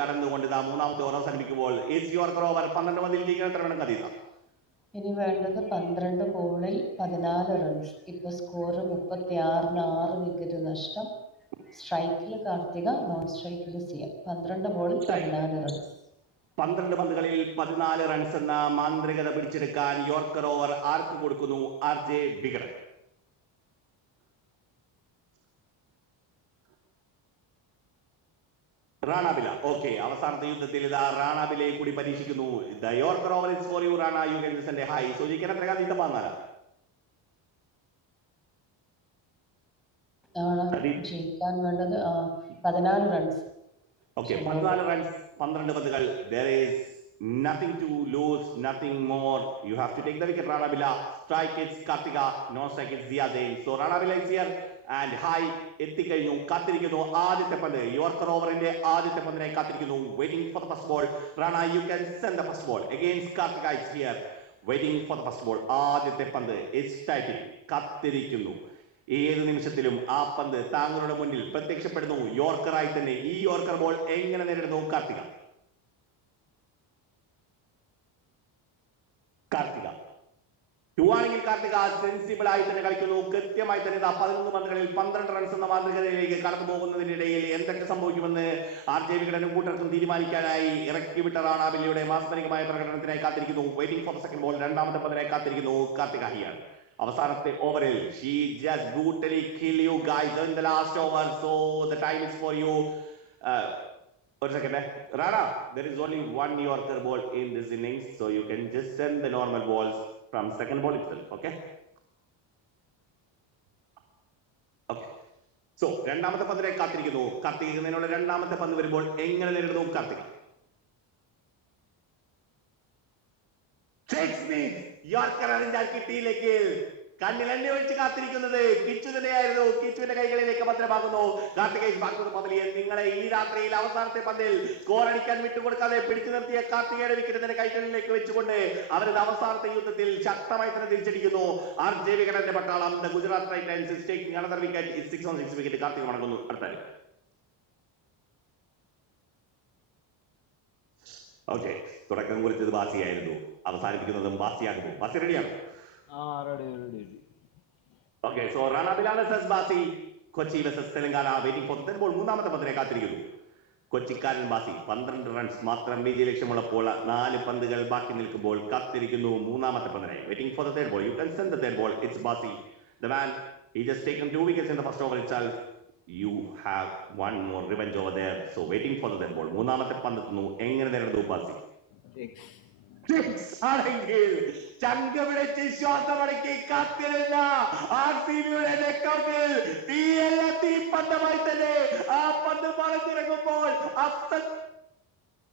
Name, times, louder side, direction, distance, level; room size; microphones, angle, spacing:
voice 1, 0.0-4.1 15.1-15.2 16.6-22.7 29.0-36.3 40.7-40.9 44.2-45.1 45.4-46.7 47.2-51.0 51.3-54.6 54.9-55.5 55.8-68.6 69.1-75.2 79.5-79.9 81.0-96.5 97.0-103.7 104.4-110.0 110.3-111.6 114.9-115.0 115.8-120.3 124.1-126.8 127.2-146.8 151.0-151.2 151.5-153.4 153.6-156.0 158.2-159.9 160.3-163.2 163.9-172.6 173.0-173.4 173.7-175.5 176.1-181.6 183.0-194.4, right 9 dB, 85° right, 3.6 m, -28 dB
voice 2, 4.9-7.9 8.2-11.1 11.7-15.8 40.3-42.3 42.6-43.3 44.3-44.7, right 1 dB, ahead, 6.8 m, -29 dB
voice 3, 156.1-157.2 182.0-183.1, left 13 dB, 70° left, 1.5 m, -38 dB
27.0 x 20.0 x 8.9 m
cardioid pair, 165°, 48 cm